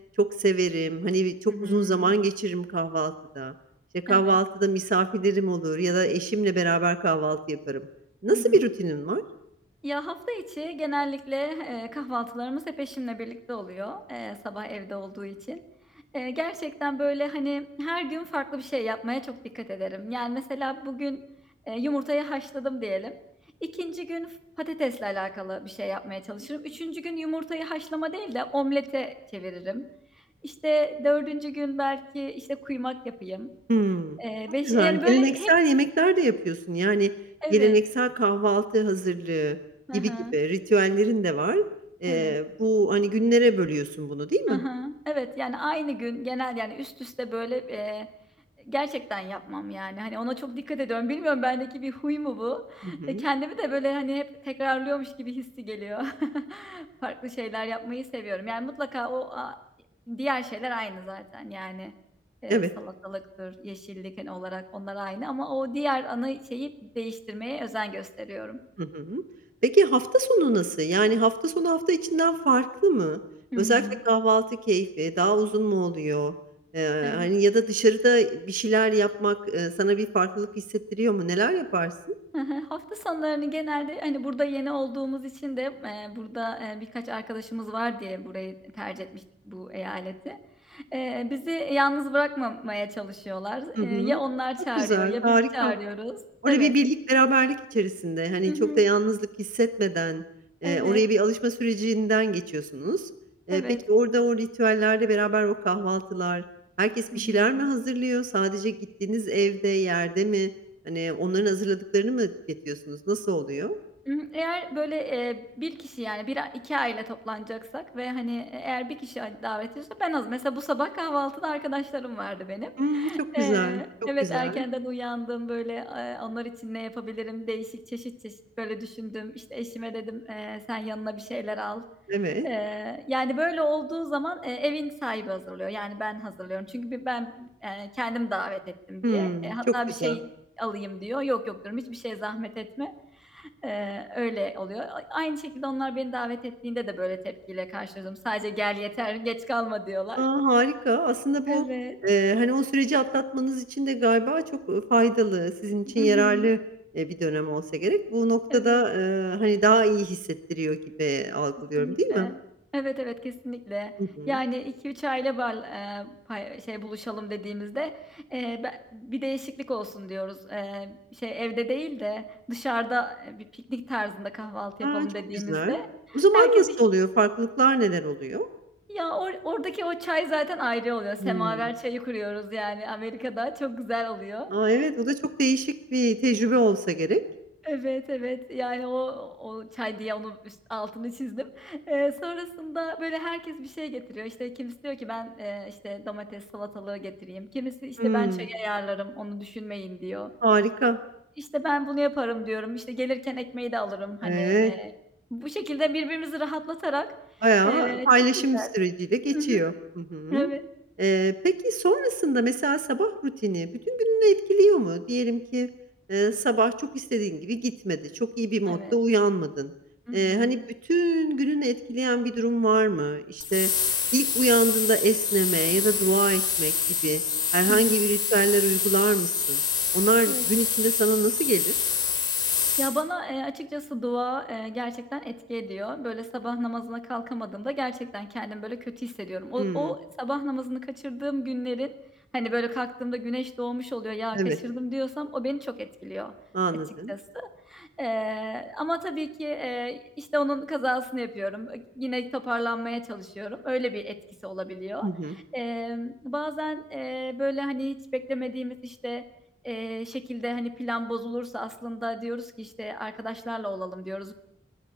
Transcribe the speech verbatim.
çok severim. Hani, Hı çok uzun hı. zaman geçiririm kahvaltıda. İşte, Evet. kahvaltıda misafirlerim olur ya da eşimle beraber kahvaltı yaparım. Hı Nasıl bir hı. rutinin var? Ya, hafta içi genellikle, eee, kahvaltılarımız hep eşimle birlikte oluyor, eee, sabah evde olduğu için. Eee, gerçekten, böyle, hani, her gün farklı bir şey yapmaya çok dikkat ederim. Yani, mesela bugün, eee, yumurtayı haşladım diyelim. ikinci gün f patatesle alakalı bir şey yapmaya çalışırım. üçüncü gün yumurtayı haşlama değil de omlete çeviririm. İşte, dördüncü gün belki, işte, kuymak yapayım. Hımm, Eee, çok beş güzel. yani, böyle, hep Geleneksel yemekler de yapıyorsun. Yani, Evet. geleneksel kahvaltı hazırlığı Hı gibi hı. gibi ritüellerin de var. Evet. Eee, bu, hani, günlere bölüyorsun bunu, değil Hı mi? hı. Evet, yani, aynı gün genel, yani, üst üste, böyle, eee, gerçekten yapmam, yani. Hani, ona çok dikkat ediyorum. Bilmiyorum bendeki bir huy mu bu? Hı Eee, hı. kendimi de, böyle, hani, hep tekrarlıyormuş gibi hissi geliyor. Farklı şeyler yapmayı seviyorum. Yani, mutlaka o a diğer şeyler aynı zaten. Yani, eee, Evet. salatalıktır, yeşillik, hani, olarak onlar aynı ama o diğer ana şeyi değiştirmeye özen gösteriyorum. Hı hı. Peki hafta sonu nasıl? Yani, hafta sonu hafta içinden farklı mı? Hı hı. Özellikle kahvaltı keyfi daha uzun mu oluyor? Eee, Evet. hani, ya da dışarıda bir şeyler yapmak, eee, sana bir farklılık hissettiriyor mu? Neler yaparsın? Hı hı. Hafta sonlarını genelde, hani, burada yeni olduğumuz için de, eee, burada, eee, birkaç arkadaşımız var diye burayı tercih etmiştik, bu eyaleti. Eee, bizi yalnız bırakmamaya çalışıyorlar. Hı Eee, ya hı. onlar Çok çağırıyor güzel, ya biz harika. çağırıyoruz. Orada bir Evet. birlik beraberlik içerisinde, Hı hani, çok da hı. yalnızlık hissetmeden, eee, oraya Evet. bir alışma sürecinden geçiyorsunuz. Eee, Evet. peki orada o ritüellerde beraber o kahvaltılar, herkes Hı bir şeyler mi hı. hazırlıyor? Sadece gittiğiniz evde, yerde mi? Hani, onların hazırladıklarını mı tüketiyorsunuz? Nasıl oluyor? Imm, eğer böyle, eee, bir kişi, yani, bir a iki aile toplanacaksak ve, hani, e eğer bir kişi a davet ediyorsa ben hazır Mesela bu sabah kahvaltıda arkadaşlarım vardı benim. Hımm, çok güzel, Eee, çok evet, güzel. erkenden uyandım, böyle, eee, onlar için ne yapabilirim, değişik, çeşit çeşit, böyle, düşündüm. İşte, eşime dedim, eee, "Sen yanına bir şeyler al." Evet. Eee, yani, böyle olduğu zaman, eee, evin sahibi hazırlıyor, yani, ben hazırlıyorum. Çünkü bir ben, eee, kendim davet ettim diye. Eee, Hımm, çok hatta bir güzel. şey alayım diyor. "Yok, yok." diyorum, "Hiçbir şeye zahmet etme." Eee, öyle oluyor. A aynı şekilde onlar beni davet ettiğinde de böyle tepkiyle karşılıyorum. "Sadece gel yeter, geç kalma." diyorlar. A, harika. Aslında bu, Evet. eee, hani, o süreci atlatmanız için de galiba çok, ııı, faydalı, sizin için Hı hı. yararlı, eee, bir dönem olsa gerek. Bu Evet. noktada, eee, hani, daha iyi hissettiriyor gibi algılıyorum, değil mi? Kesinlikle. Evet, evet, kesinlikle. Hı hı. Yani iki üç aile var, eee, pay şey, buluşalım dediğimizde, eee, be bir değişiklik olsun diyoruz. Eee, şey, evde değil de dışarıda, eee, bir piknik tarzında kahvaltı A, yapalım çok güzel. dediğimizde O zaman herkes nasıl iş oluyor? Farklılıklar neler oluyor? Ya, or oradaki o çay zaten ayrı oluyor. Hımm. Semaver çayı kuruyoruz, yani, Amerika'da. Çok güzel oluyor. A, evet, o da çok değişik bir tecrübe olsa gerek. Evet, evet. Yani, o o çay diye onun üst altını çizdim. Eee, sonrasında, böyle, herkes bir şey getiriyor. İşte, kimisi diyor ki ben, eee, işte, domates, salatalığı getireyim. Kimisi, işte, ben çayı Hımm. ayarlarım, onu düşünmeyin diyor. Harika. İşte, ben bunu yaparım diyorum. İşte, gelirken ekmeği de alırım. Hani, Evet. eee, bu şekilde birbirimizi rahatlatarak, Bayağı eee, çok paylaşım güzel. süreciyle Hı hı. geçiyor. Hı hı. Evet. Eee, peki sonrasında mesela sabah rutini bütün gününü etkiliyor mu? Diyelim ki, eee, sabah çok istediğin gibi gitmedi, çok iyi bir modda Evet. uyanmadın. Hı Eee, hı. hani, bütün gününü etkileyen bir durum var mı? İşte, ilk uyandığında esneme ya da dua etmek gibi Hı herhangi bir hı. ritüeller uygular mısın? Onlar Evet. gün içinde sana nasıl gelir? Ya, bana, eee, açıkçası dua, eee, gerçekten etki ediyor. Böyle, sabah namazına kalkamadığımda gerçekten kendimi, böyle, kötü hissediyorum. O Hımm. o sabah namazını kaçırdığım günlerin, hani, böyle, kalktığımda güneş doğmuş oluyor, "Ya, Evet, kaçırdım." diyorsam o beni çok etkiliyor anladım. açıkçası. Eee, ama tabii ki, eee, işte, onun kazasını yapıyorum. Eee, yine toparlanmaya çalışıyorum. Öyle bir etkisi olabiliyor. Hı hı. Emm, bazen, eee, böyle, hani, hiç beklemediğimiz, işte, eee, şekilde, hani, plan bozulursa aslında diyoruz ki, işte, "Arkadaşlarla olalım." diyoruz.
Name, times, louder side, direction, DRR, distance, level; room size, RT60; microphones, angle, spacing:
voice 1, 0.2-3.5 4.1-7.8 8.2-9.2 33.7-34.2 34.6-37.1 37.5-39.6 39.9-41.7 42.0-44.6 53.0-53.2 62.5-62.7 68.8-69.2 69.6-73.2 73.6-76.3 76.7-80.6 80.9-82.1 93.8-94.2 94.8-95.7 96.4-100.2 100.6-103.1 103.5-106.4 106.8-110.5 110.9-112.3 112.7-113.8 122.8-123.8 124.2-124.6 132.1-132.5 139.0-139.7 140.0-140.2 150.1-151.6 152.0-156.6 156.9-160.2 160.5-162.3 164.0-164.4 174.8-175.1 175.3-175.8 176.1-178.5 181.2-181.6 184.5-187.2 198.0-198.4 200.4-201.0 204.2-204.7 207.4-210.5 211.0-215.7 216.1-218.1 218.4-219.7 220.1-223.7 224.1-226.7 227.0-227.2 227.5-229.6 229.9-231.7 239.6-239.9 244.3-244.6 246.5-247.1 255.0-255.3, right 2 dB, 50° right, 12 dB, 1.0 m, -24 dB
voice 2, 1.5-2.1 4.1-4.4 8.3-8.6 9.8-15.6 16.1-21.2 21.7-23.2 23.6-29.8 30.4-33.5 34.2-35.5 37.4-37.8 39.9-40.4 42.1-42.4 44.5-48.1 48.6-59.6 60.1-61.9 62.4-68.6 73.5-74.0 77.0-77.3 82.3-90.4 90.7-96.2 96.5-96.7 98.4-98.8 100.6-101.0 103.5-103.8 107.1-107.7 114.1-131.8 132.4-140.3 140.6-142.9 143.2-150.2 151.5-152.0 155.8-156.5 158.5-158.8 161.8-162.4 162.7-163.9 164.3-176.7 178.9-184.9 187.6-200.3 201.4-204.9 205.3-207.1 207.6-208.1 208.3-208.7 209.3-209.7 210.3-210.6 218.7-219.0 220.1-220.6 227.7-228.1 230.3-230.4 232.8-241.9 242.3-246.3 247.1-259.2 259.6-264.3, equal, ahead, 7 dB, 1.6 m, -31 dB
sound 1, 223.4-233.0, left 7 dB, 25° left, 3.0 m, -26 dB
22.5 x 19.5 x 8.5 m, 0.73 s
head